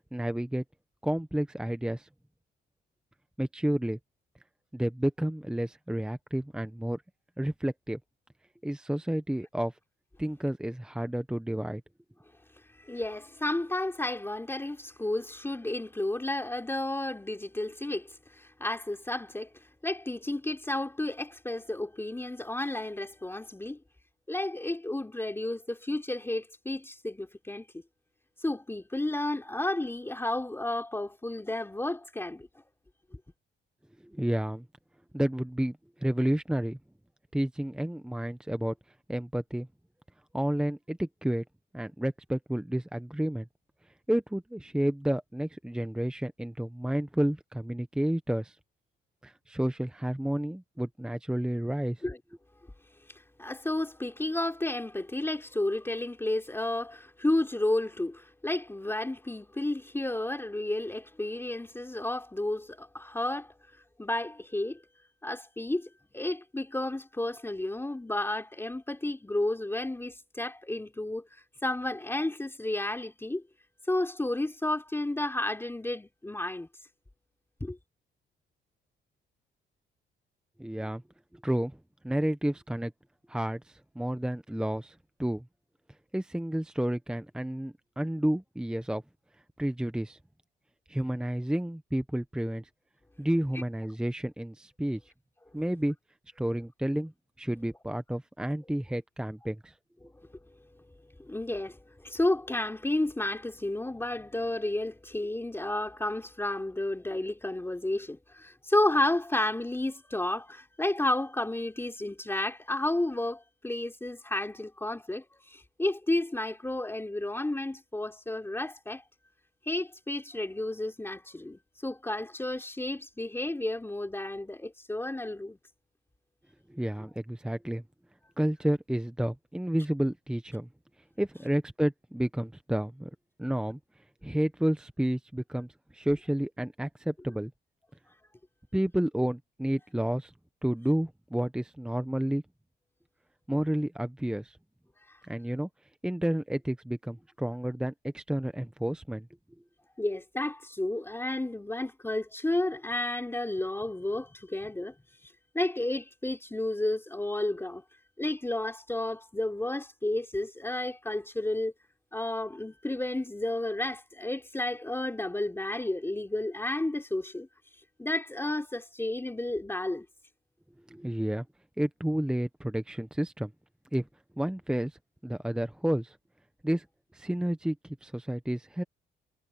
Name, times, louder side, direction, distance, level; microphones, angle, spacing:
voice 1, 0.1-0.6 1.0-2.1 3.4-4.0 4.7-7.0 7.4-8.0 8.6-9.7 10.2-11.8 34.0-34.6 35.1-36.8 37.3-38.7 39.1-39.7 40.3-41.4 41.7-43.5 44.1-48.6 49.2-52.0 80.6-81.0 81.4-81.8 82.0-82.9 83.3-85.4 86.1-89.0 89.6-90.2 90.9-92.7 93.2-95.0 95.5-95.9 96.4-97.1 97.4-99.7 126.7-127.8 128.4-130.7 131.2-133.1 133.4-133.8 134.2-137.5 138.7-140.3 140.6-142.4 143.5-144.6 145.2-145.7 146.0-149.3 170.9-171.4 171.8-173.5 173.9-174.1 174.4-176.2 176.6-176.9 177.1-178.8, right 1 dB, 5° right, 1.0 m, -30 dB
voice 2, 12.8-19.5 19.8-23.8 24.3-27.7 28.4-32.6 52.0-52.2 53.1-64.8 65.2-73.4 73.9-76.7 77.6-77.8 100.2-100.6 100.9-119.0 119.6-125.6 145.1-145.2 150.0-154.9 155.2-157.8 158.2-161.7 162.1-167.5 168.0-170.0, left 1 dB, 10° left, 3.3 m, -32 dB
cardioid pair, 90°, 20 cm